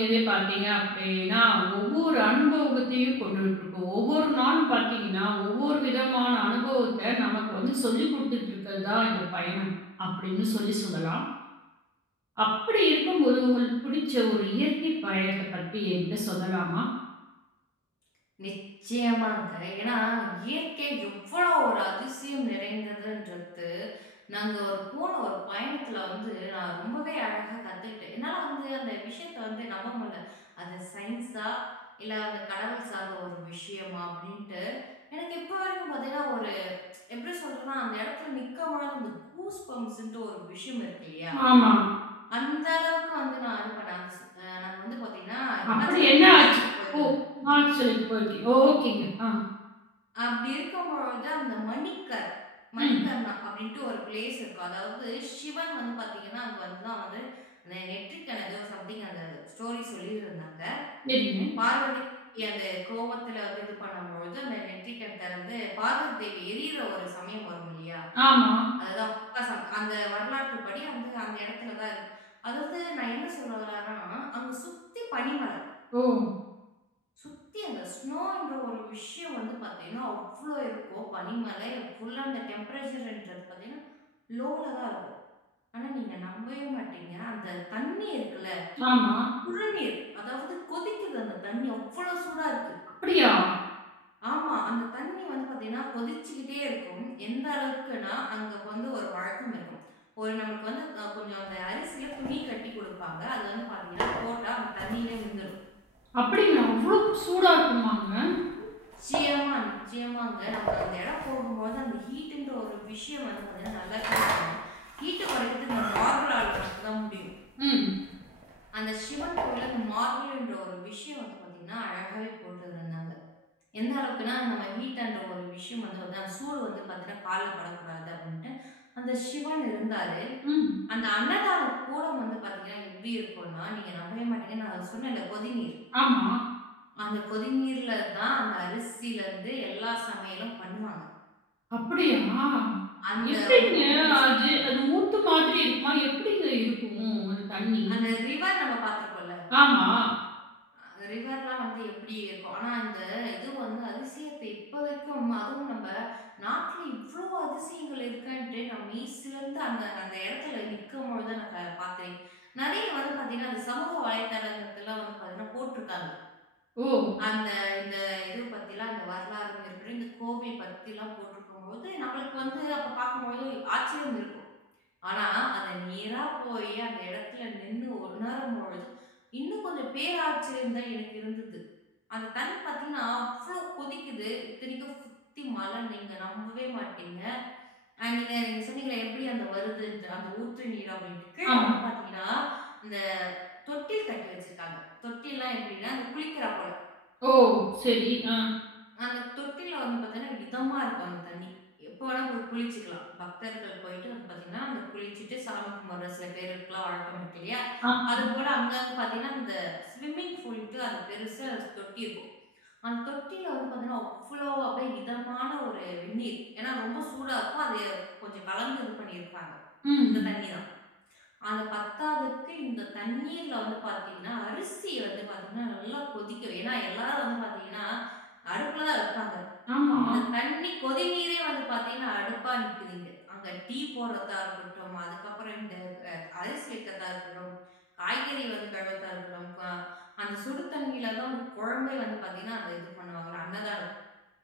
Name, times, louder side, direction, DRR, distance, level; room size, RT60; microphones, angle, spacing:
voice 1, 0.0-9.7 10.0-11.2 12.4-16.9 41.3-41.9 45.7-46.6 46.9-47.1 47.4-49.4 52.8-53.0 61.0-61.5 68.1-68.7 75.9-76.3 88.8-89.3 93.0-93.5 106.1-108.4 117.6-117.9 130.4-130.8 135.9-136.4 141.7-142.8 143.2-148.1 149.5-150.1 166.8-167.2 191.4-191.8 197.2-198.5 207.8-208.3 219.8-220.2 229.7-230.2, equal, 15° right, -7 dB, 1.1 m, -24 dB
voice 2, 18.4-31.6 32.0-34.8 35.1-36.8 37.1-41.4 42.3-46.4 46.8-47.2 50.1-52.3 52.7-60.8 61.6-62.0 62.3-68.1 68.8-69.1 69.3-75.6 77.2-83.8 84.3-85.0 85.7-88.7 89.4-92.7 94.2-99.8 100.2-105.5 108.5-108.7 109.0-117.3 118.7-123.3 123.7-130.4 130.9-135.7 136.9-141.1 143.0-144.2 147.9-149.5 150.8-166.1 167.2-174.3 175.0-178.9 179.3-181.6 182.1-184.9 185.4-187.4 188.0-193.4 193.7-196.7 198.9-201.5 201.8-212.1 212.6-219.5 220.0-220.6 221.1-228.1 228.4-229.4 230.0-237.5 238.0-243.9, left 1 dB, 40° left, -6 dB, 1.4 m, -34 dB
sound 1, 101.5-103.1 103.7-120.0, right 2 dB, 30° right, 0.7 m, -36 dB
6.6 x 2.9 x 2.6 m, 1.0 s
head